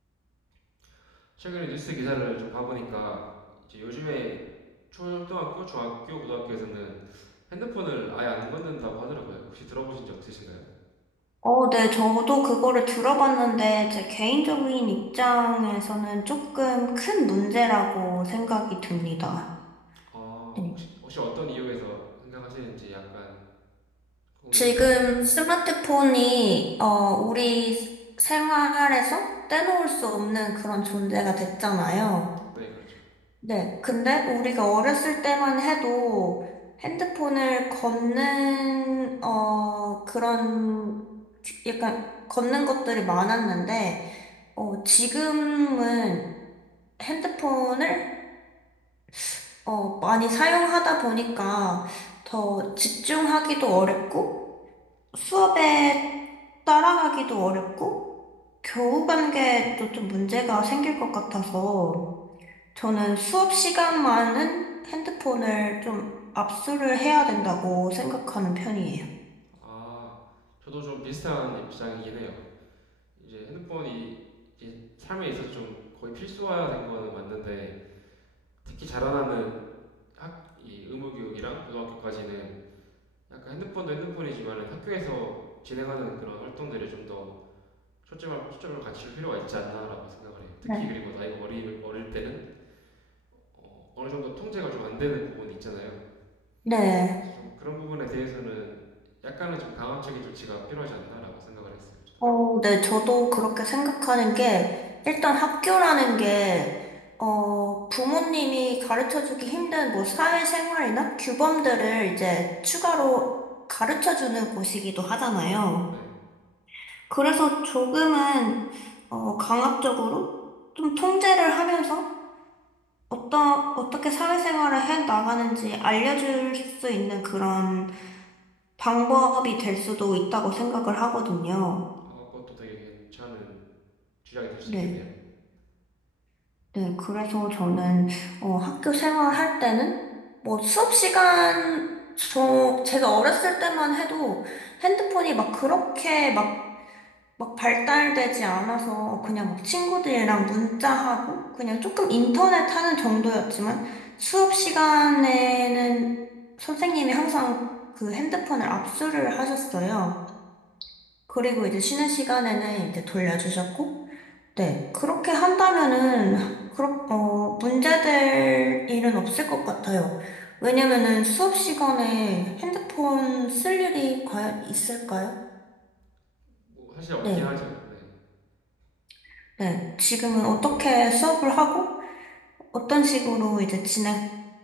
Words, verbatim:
최근에 뉴스 기사를 좀 봐보니까 이제 요즘에 초등학교, 중학교, 고등학교에서는 핸드폰을 아예 안 건넨다고 하더라고요. 혹시 들어보신 적 있으신가요? 어, 네, 저도 그거를 들어봤는데, 제 개인적인 입장에서는 조금 큰 문제라고 생각이 듭니다. 아, 네. 혹시, 혹시 어떤 이유에서 생각하시는지 약간 궁금해요. 지금 스마트폰이, 어, 우리 생활에서 떼놓을 수 없는 그런 존재가 됐잖아요. 네, 그렇죠. 네, 근데 우리가 어렸을 때만 해도 핸드폰을 걷는, 어, 그런, 약간 걷는 것들이 많았는데, 어, 지금은 핸드폰을, 어, 많이 사용하다 보니까 더 집중하기도 어렵고, 수업에 따라가기도 어렵고, 교우 관계도 좀 문제가 생길 것 같아서, 저는 수업 시간만은 핸드폰을 좀 압수를 해야 된다고 생각하는 편이에요. 아, 저도 좀 비슷한 입장이긴 해요. 이제 핸드폰이 이제 삶에 있어서 좀 거의 필수화된 거는 맞는데 특히 자라나는 학, 이 의무교육이랑 고등학교까지는 약간 핸드폰도 핸드폰이지만 학교에서 진행하는 그런 활동들에 좀 더 초점을, 초점을 갖출 필요가 있지 않나라고 생각을 해요. 특히 네. 그리고 나이가 어릴, 어릴 때는 어, 어느 정도 통제가 좀 안 되는 부분이 있잖아요. 네. 좀 그런 부분에 대해서는 약간은 좀 강압적인 조치가 필요하지 않나라고 생각을 했어요. 어, 네, 저도 그렇게 생각하는 게, 일단 학교라는 게, 어, 부모님이 가르쳐 주기 힘든 뭐 사회생활이나 규범들을 이제 추가로 가르쳐 주는 곳이기도 하잖아요. 네. 그래서 조금은, 어, 강압적으로 좀 통제를 하면서 어떠, 어떻게 사회생활을 해 나가는지 알려줄 수 있는 그런 방법이 될 수도 있다고 생각을 하거든요. 어, 그것도 되게 괜찮은 주장이 될 수 있겠네요. 네. 네, 그래서 저는, 어, 학교 생활할 때는, 뭐, 수업 시간, 저, 제가 어렸을 때만 해도 핸드폰이 막 그렇게 막, 막 발달되지 않아서 그냥 막 친구들이랑 문자하고, 그냥 조금 인터넷 하는 정도였지만, 수업 시간에는 선생님이 항상 그 핸드폰을 압수를 하셨어요. 그리고 이제 쉬는 시간에는 이제 돌려주셨고, 네, 그렇게 한다면은, 그렇, 어, 문제될 일은 없을 것 같아요. 왜냐면은 수업 시간에 핸드폰 쓸 일이 과연 있을까요? 뭐 사실 없긴 네, 하죠. 네. 네. 지금은 어떻게 수업을 하고, 어떤 식으로 이제 진행,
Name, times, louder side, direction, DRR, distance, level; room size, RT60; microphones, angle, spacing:
voice 1, 1.4-3.2 3.7-4.4 4.9-10.6 20.1-23.4 24.4-24.7 32.5-33.0 69.6-70.1 70.6-72.4 73.2-74.1 74.6-77.7 78.8-79.6 80.2-80.3 80.6-82.6 83.3-87.3 88.1-92.4 93.6-96.0 97.4-98.8 99.2-102.0 115.9-116.1 132.1-133.6 134.3-135.1 176.7-178.1, right 1 dB, 85° right, 2 dB, 1.4 m, -35 dB
voice 2, 11.4-19.5 20.6-20.8 24.5-27.8 28.2-32.3 33.4-36.4 36.8-41.0 41.6-42.0 42.3-44.3 44.6-46.3 47.0-48.0 49.1-49.4 49.7-54.3 55.1-56.0 56.7-58.0 58.6-62.1 62.8-66.1 66.3-69.1 90.6-90.9 96.7-97.2 102.2-104.8 105.1-106.7 107.2-113.3 113.7-115.9 116.7-120.3 120.8-122.1 123.1-128.2 128.8-131.9 134.7-135.0 136.7-140.0 140.4-141.8 142.2-146.5 147.4-156.1 156.6-157.6 158.0-160.2 161.3-164.2 164.6-175.3 177.2-177.5 179.6-182.4 182.7-184.2, equal, 5° left, 1 dB, 0.7 m, -24 dB
12.5 x 4.2 x 4.0 m, 1.3 s
head